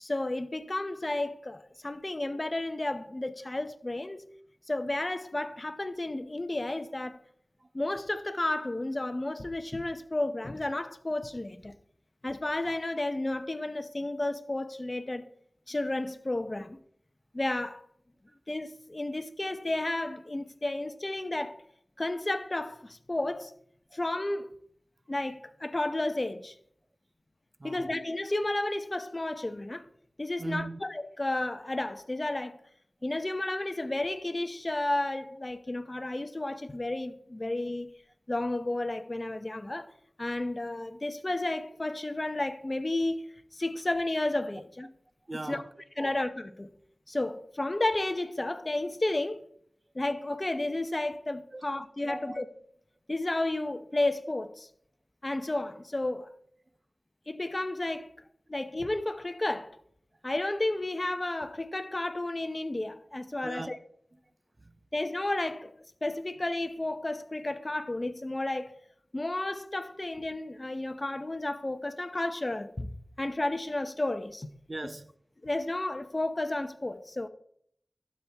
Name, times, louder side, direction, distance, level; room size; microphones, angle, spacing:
voice 1, 0.0-4.2 4.7-7.2 7.7-11.7 12.2-15.3 15.7-16.8 17.3-17.8 18.5-21.6 22.0-23.5 23.9-24.5 25.1-26.5 27.6-29.8 30.2-32.6 33.0-37.9 38.3-39.9 40.2-43.3 43.5-44.9 45.5-45.6 46.0-46.7 47.1-49.4 49.9-52.4 53.1-54.7 55.2-56.3 57.3-58.1 58.5-59.8 60.2-63.8 64.9-65.7 66.0-68.7 69.1-72.9 73.2-74.5 75.4-77.3, left 2 dB, 35° left, 0.8 m, -32 dB
voice 2, 27.6-27.9 30.4-30.8 37.4-37.5 45.3-45.7 46.0-46.2 51.5-51.6 52.0-52.4 63.4-63.7 64.6-64.7 74.7-75.1, right 2 dB, 40° right, 0.5 m, -39 dB
12.0 x 7.3 x 3.5 m
wide cardioid pair, 70°, 0 cm